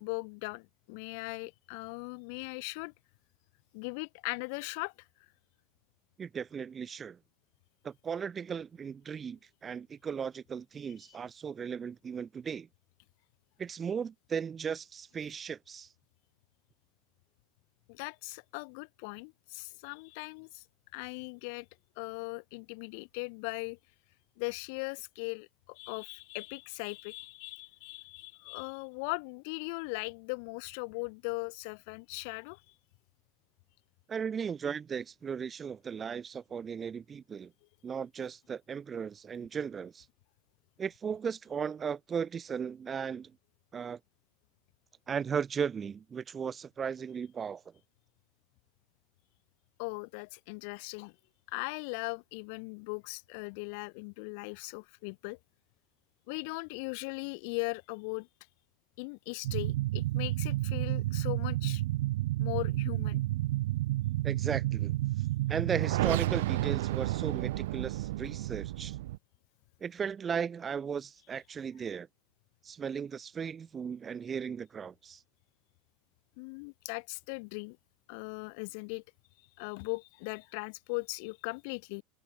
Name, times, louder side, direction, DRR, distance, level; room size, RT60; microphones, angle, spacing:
voice 1, 0.0-2.9 3.7-4.9 17.9-20.6 20.9-21.7 22.0-23.8 24.4-32.6 49.8-51.1 51.5-55.4 56.3-58.3 59.0-61.8 62.4-63.2 76.4-77.8 78.1-79.0 79.6-82.0, left 33 dB, 50° left, 2.0 m, -39 dB
voice 2, 6.2-7.2 7.8-12.7 13.6-15.9 34.1-37.5 37.8-40.0 40.8-43.3 43.7-44.0 45.1-47.6 64.2-64.9 65.5-69.0 69.8-72.1 72.6-75.2, right 7 dB, 15° right, 3.6 m, -36 dB
sound 1, 59.4-69.2, right 16 dB, 80° right, 3.3 m, -31 dB
open air
supercardioid pair, 175°, 0 cm